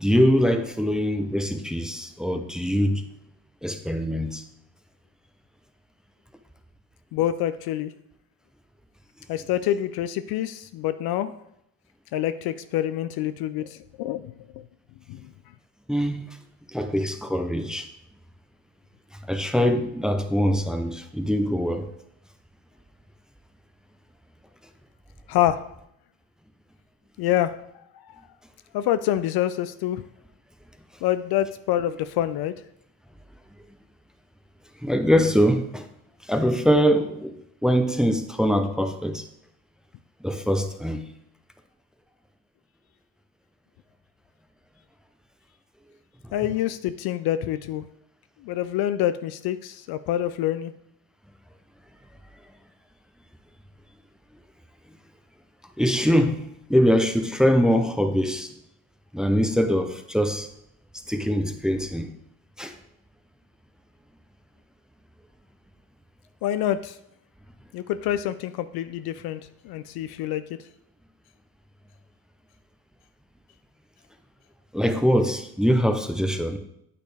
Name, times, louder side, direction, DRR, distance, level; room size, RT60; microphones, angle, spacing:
voice 1, 0.0-3.0 3.6-4.4 15.9-16.3 16.7-17.9 19.3-21.9 34.8-35.9 36.3-37.3 37.6-39.2 40.2-41.1 55.8-58.5 59.1-60.5 61.1-62.1 62.6-62.7 74.7-76.6, equal, ahead, 6 dB, 0.7 m, -23 dB
voice 2, 7.1-7.9 9.3-11.3 12.1-14.6 15.1-15.3 25.3-25.6 27.2-27.5 28.7-30.0 31.0-32.5 46.3-47.8 48.4-50.7 66.4-67.0 67.7-70.4, left 12 dB, 60° left, 12 dB, 0.5 m, -26 dB
8.2 x 4.2 x 3.4 m, 0.78 s
hypercardioid pair, 65°, 43 cm